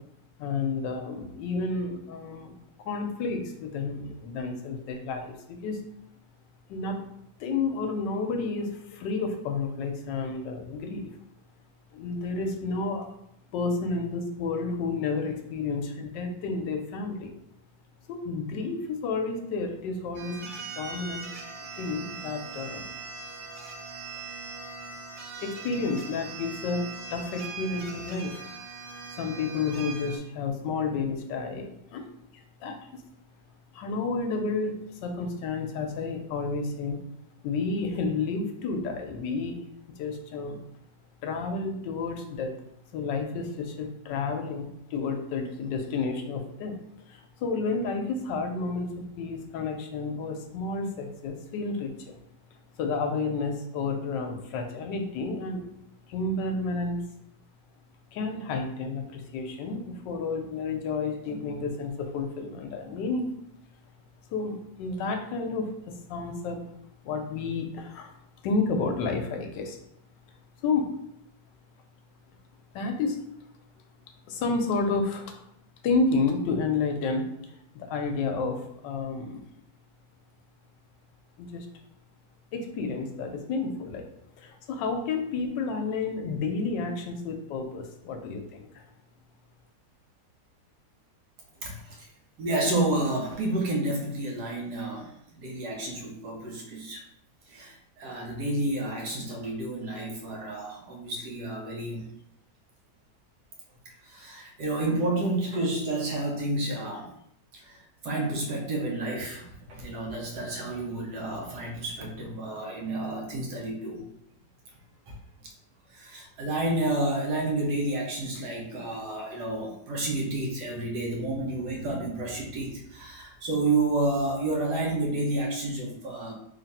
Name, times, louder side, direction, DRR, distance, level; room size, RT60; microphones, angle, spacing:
voice 1, 0.4-2.5 2.8-5.8 6.7-7.0 7.4-11.1 11.9-13.1 13.5-17.3 18.1-21.3 21.8-22.9 25.4-26.8 27.1-28.4 29.2-32.0 32.3-33.0 33.7-37.0 37.4-39.6 40.0-40.6 41.2-42.5 42.9-46.8 47.1-48.9 49.2-52.2 52.8-55.7 56.1-57.0 58.1-63.3 64.3-65.7 66.1-66.6 67.0-68.1 68.4-69.8 70.6-70.9 72.7-73.2 74.3-75.4 75.8-79.4 81.4-81.7 82.5-84.1 84.4-88.8, left 4 dB, 80° left, 4 dB, 1.3 m, -31 dB
sound 1, 20.1-30.2, right 4 dB, 90° right, 0.6 m, -40 dB
voice 2, 91.6-92.1 92.4-95.1 95.4-97.0 97.5-102.0 104.1-107.1 107.5-114.1 115.1-115.2 115.9-126.3, right 2 dB, 70° right, 0 dB, 1.3 m, -30 dB
3.5 x 2.5 x 4.0 m, 0.74 s
omnidirectional pair, 1.9 m